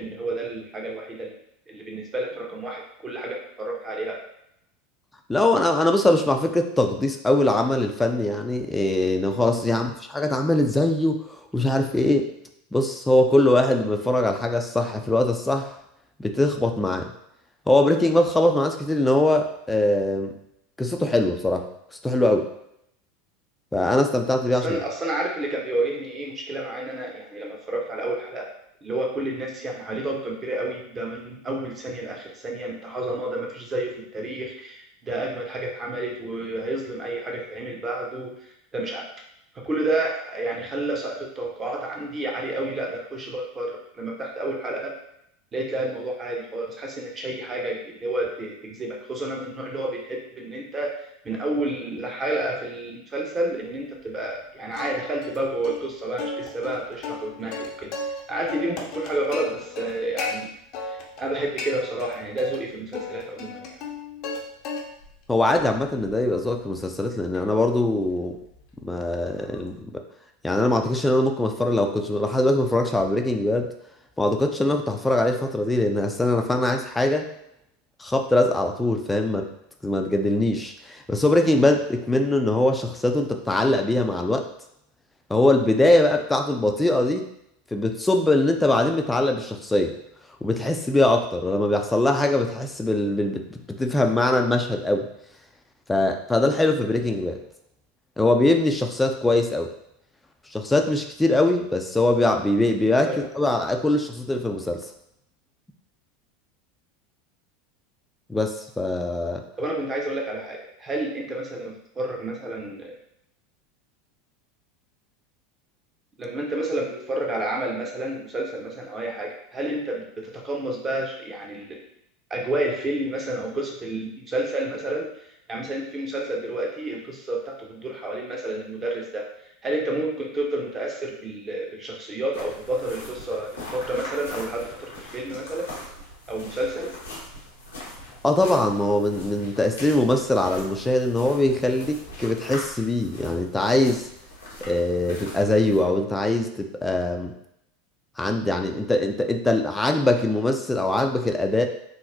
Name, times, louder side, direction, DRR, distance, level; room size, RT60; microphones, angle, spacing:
voice 1, 0.0-1.3 1.7-4.2 9.7-9.9 24.6-28.5 28.8-39.1 39.5-44.9 45.5-60.5 60.8-63.8 103.0-103.2 109.6-112.9 116.2-121.8 122.3-129.3 129.6-135.7 136.3-137.0, right 1 dB, 25° right, 0 dB, 0.8 m, -30 dB
voice 2, 5.3-12.3 12.7-15.8 16.2-17.1 17.7-20.3 20.8-21.7 22.0-22.5 23.7-24.8 65.3-68.4 68.8-69.8 70.4-73.7 74.2-77.3 78.0-79.5 79.8-84.4 85.3-87.3 87.7-90.0 90.4-95.1 95.9-97.4 98.2-99.7 100.5-104.8 108.3-109.4 138.2-144.1 144.7-147.3 148.2-151.7, left 1 dB, 10° left, 4 dB, 0.4 m, -22 dB
Plucked string instrument, 54.7-55.4 55.6-55.8 56.2-58.2 58.5-60.3 60.7-61.3 61.6-62.6 62.9-64.4 64.6-65.1 65.6-69.8, left 3 dB, 55° left, 0.6 m, -35 dB
sound 1, 132.3-145.8, left 1 dB, 85° left, 0.9 m, -41 dB
3.9 x 2.0 x 2.7 m, 0.76 s
hypercardioid pair, 85°, 0 cm